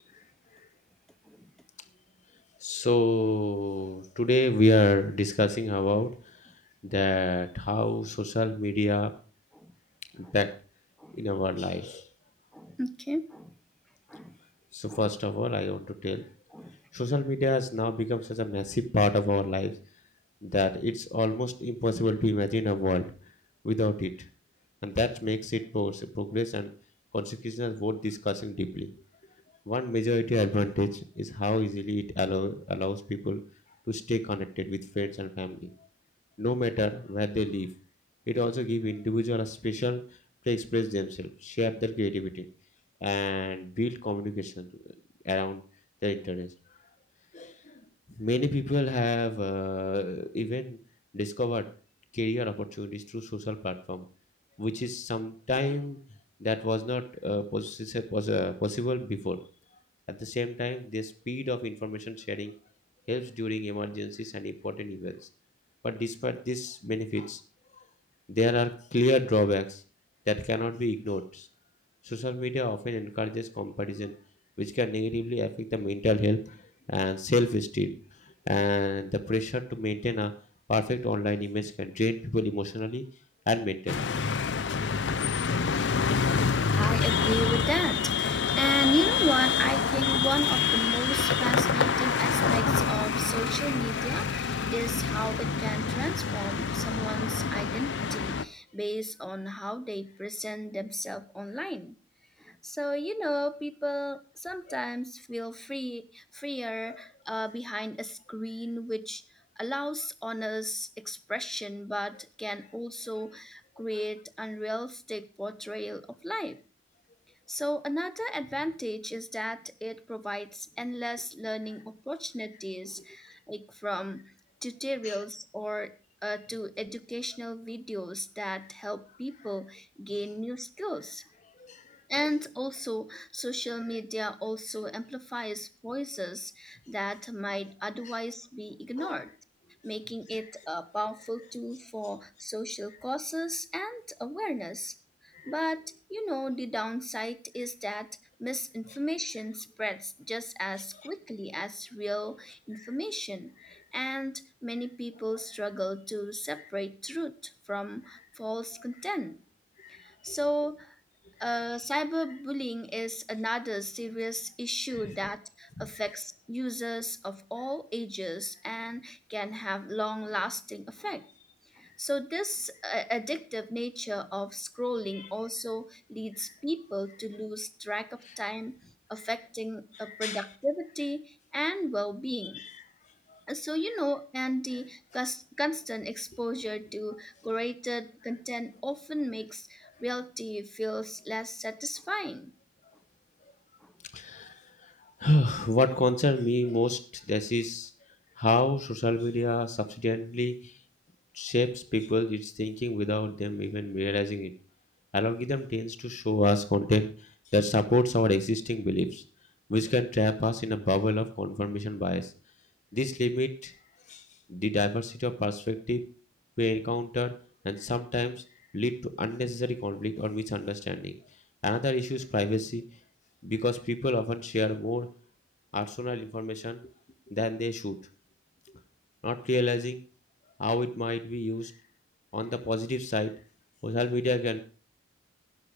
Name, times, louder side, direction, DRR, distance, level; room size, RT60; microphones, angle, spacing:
voice 1, 2.6-6.5 6.9-9.1 10.1-10.5 11.2-12.1 14.7-16.2 16.9-19.7 20.4-23.1 23.6-24.3 24.8-26.7 27.1-28.9 29.7-33.4 33.9-35.7 36.4-37.7 38.3-40.0 40.5-42.5 43.0-44.7 45.2-45.6 46.0-46.5 47.3-47.8 48.2-50.8 51.1-51.7 52.1-54.1 54.6-56.0 56.4-59.4 60.1-62.5 63.1-65.1 65.8-67.4 68.3-69.8 70.3-71.5 72.0-74.1 74.6-76.6 76.9-78.0 78.5-80.3 80.7-83.0 83.5-84.1 104.7-104.8 106.9-107.0 125.0-125.2 131.6-131.8 138.1-138.2 139.0-139.1 145.3-145.5 152.7-152.9 159.8-160.0 160.3-160.4 164.9-165.1 165.8-165.9 179.9-180.4 182.5-182.7 183.3-183.4 194.1-194.9 195.2-197.9 198.4-200.7 201.3-204.5 205.1-207.1 207.5-209.2 209.7-212.3 212.9-213.7 214.1-214.2 214.5-216.0 216.6-217.3 217.6-218.4 218.7-221.1 221.6-222.8 223.4-225.1 225.7-226.8 227.3-228.0 229.2-230.0 230.6-231.7 232.3-233.3 233.8-234.6, left 2 dB, 40° left, 12 dB, 1.0 m, -29 dB
voice 2, 12.5-13.5 14.1-14.4 14.9-15.1 16.5-16.8 86.8-102.0 102.4-109.2 109.6-116.6 117.5-124.3 124.6-125.9 126.2-131.2 132.1-139.3 139.8-144.9 145.4-148.1 148.4-159.4 159.9-160.0 160.2-160.9 161.4-171.2 171.8-178.8 179.1-182.6 183.5-192.5 193.8-193.9, equal, ahead, 14 dB, 0.6 m, -34 dB
sound 1, 83.9-98.4, left 6 dB, 70° left, 0.5 m, -27 dB
11.5 x 10.5 x 4.9 m, 0.37 s
head